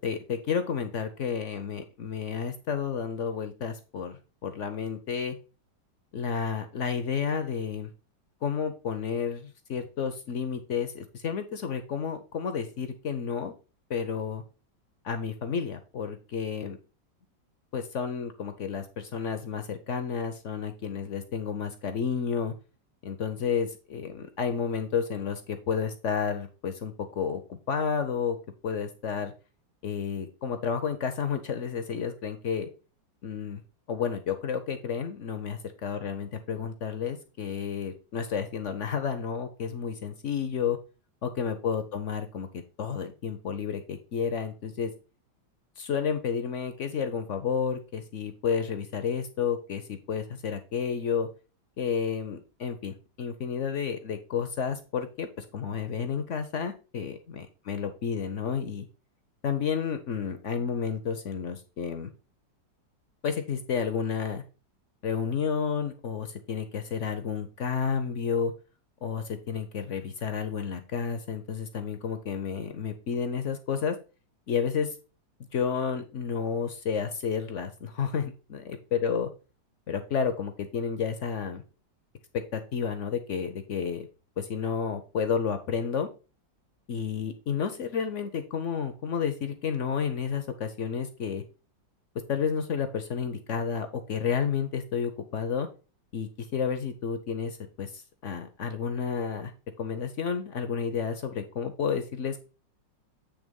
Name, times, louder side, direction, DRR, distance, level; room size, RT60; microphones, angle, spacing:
voice 1, 0.0-5.4 6.1-7.9 8.4-13.5 13.9-14.4 15.0-16.8 17.7-22.5 23.0-28.4 28.6-29.3 29.8-32.7 33.2-33.6 33.9-40.8 41.2-44.9 45.8-51.3 51.8-58.9 59.4-62.1 63.2-64.4 65.0-68.5 69.0-73.9 74.5-75.0 75.5-79.3 79.9-81.6 82.5-84.1 84.4-86.1 86.9-91.4 92.3-95.7 96.1-99.5 99.8-102.4, left 6 dB, 55° left, 8 dB, 0.8 m, -31 dB
8.6 x 3.4 x 5.2 m, 0.33 s
omnidirectional pair, 2.0 m